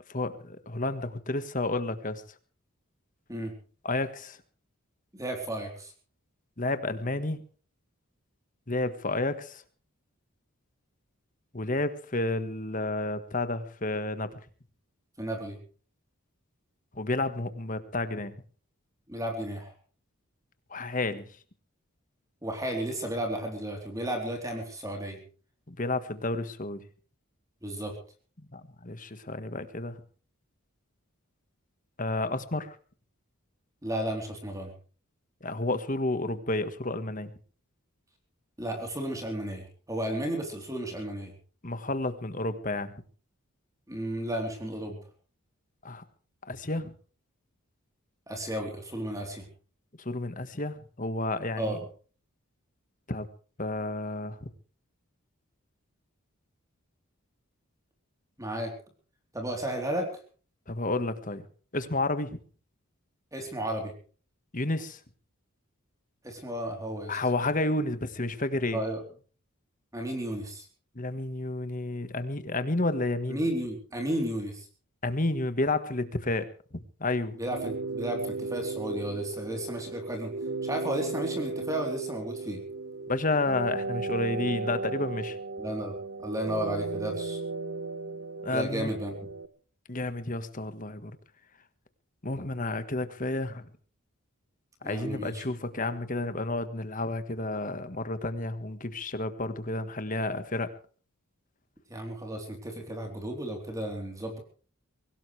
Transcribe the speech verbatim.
في هولندا كنت لسه هقول لك يا اسطى. امم اياكس. لعب في اياكس. لاعب الماني، لعب في اياكس، ولعب في ال- بتاع ده في نابولي، في نابولي. وبيلعب مه- بتاع جناح بيلعب جناح. وحالي، وحالي لسه بيلعب لحد دلوقتي، وبيلعب دلوقتي يعني في السعودية. وبيلعب في الدوري السعودي. بالظبط. لا، معلش ثواني بقى كده. آه، اسمر. لا لا مش اسمراني. يعني هو اصوله اوروبيه، اصوله المانيه. لا اصوله مش المانية، هو الماني بس اصوله مش المانية. مخلط من اوروبا يعني. مم، لا مش من اوروبا. آه، اسيا. اسيوي، اصوله من اسيا. اصوله من اسيا هو يعني. اه. طب آه، معاك. طب اسهلها لك. طب هقول لك طيب. اسمه عربي. اسمه عربي. يونس. اسمه هو هو يس. حاجه يونس بس مش فاكر ايه. ايوه. امين يونس. لامين يوني، امين امين ولا يمين؟ امين يونس امين يونس. امين يوني بيلعب في الاتفاق. ايوه. بيلعب في بيلعب في الاتفاق السعودي، اه لسه لسه ماشي كان- مش عارف هو لسه ماشي من الاتفاق ولا لسه موجود فيه. باشا، احنا مش قليلين، لا تقريبا مش. لا لا، الله ينور عليك يا درش. لا جامد المهم. بقى. جامد يا اسطى والله برضه. المهم انا كده كفايه. يا عم عايزين نبقى ماشي. نشوفك يا عم كده، نبقى نقعد نلعبها كده مرة تانية، ونجيب الشباب برضو كده نخليها فرق. يا عم خلاص نتفق كده على الجروب، ولو كده نظبط.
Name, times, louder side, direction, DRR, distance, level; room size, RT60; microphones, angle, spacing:
voice 1, 0.1-2.2 3.8-4.4 6.6-7.4 8.7-9.6 11.5-14.3 16.9-18.3 20.7-21.3 25.7-26.8 28.5-30.0 32.0-32.8 35.4-37.3 41.6-42.9 45.8-46.0 46.5-46.9 50.0-51.8 53.1-53.2 53.6-54.5 60.7-61.4 61.7-62.4 64.5-65.0 67.1-68.8 70.9-73.4 75.0-76.5 77.0-77.3 83.1-85.4 88.4-88.9 89.9-91.2 92.2-93.6 94.8-100.7, left 2 dB, 35° left, 11 dB, 1.6 m, -31 dB
voice 2, 5.1-5.9 15.2-15.6 19.1-19.7 22.4-25.2 27.6-27.9 33.8-34.7 38.6-41.3 43.9-45.0 48.3-49.4 51.6-51.8 58.4-58.7 59.3-60.1 63.3-63.9 66.2-67.2 68.7-69.0 69.9-70.7 73.3-74.7 77.3-80.3 80.6-82.6 85.6-85.9 86.2-87.4 88.5-89.1 94.8-95.5 101.9-104.4, right 1 dB, 15° right, 3 dB, 3.9 m, -33 dB
sound 1, 77.5-89.5, right 3 dB, 70° right, 1.4 m, -35 dB
23.5 x 17.5 x 3.4 m, 0.41 s
head